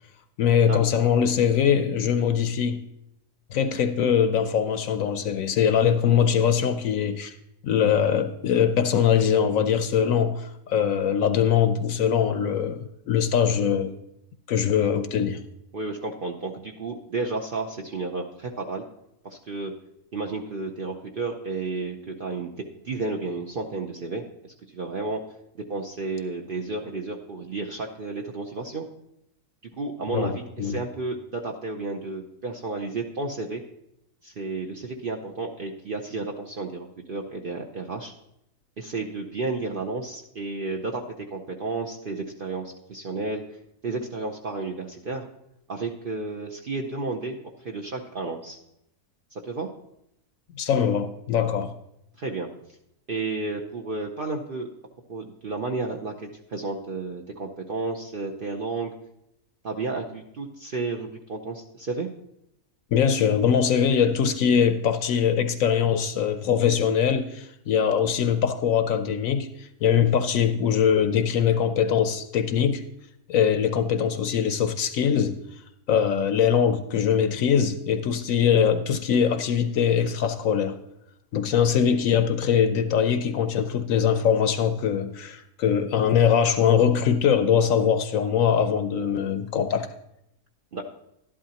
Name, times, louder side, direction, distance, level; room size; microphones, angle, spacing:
voice 1, 0.4-2.8 3.5-7.3 7.6-13.9 14.5-15.4 30.1-30.3 30.6-30.8 50.6-51.7 62.9-72.8 73.3-75.4 75.9-80.8 81.3-89.9, left 8 dB, 65° left, 0.9 m, -22 dB
voice 2, 15.7-18.8 19.2-19.7 20.1-22.5 22.8-24.2 24.7-25.2 25.5-28.9 29.8-33.6 34.2-38.1 38.8-41.0 41.3-43.4 43.8-45.2 45.7-48.6 49.3-49.7 52.2-52.5 53.1-54.7 55.1-58.9 59.6-62.1 90.7-90.8, right 3 dB, 50° right, 0.6 m, -32 dB
12.0 x 11.0 x 2.9 m
omnidirectional pair, 1.7 m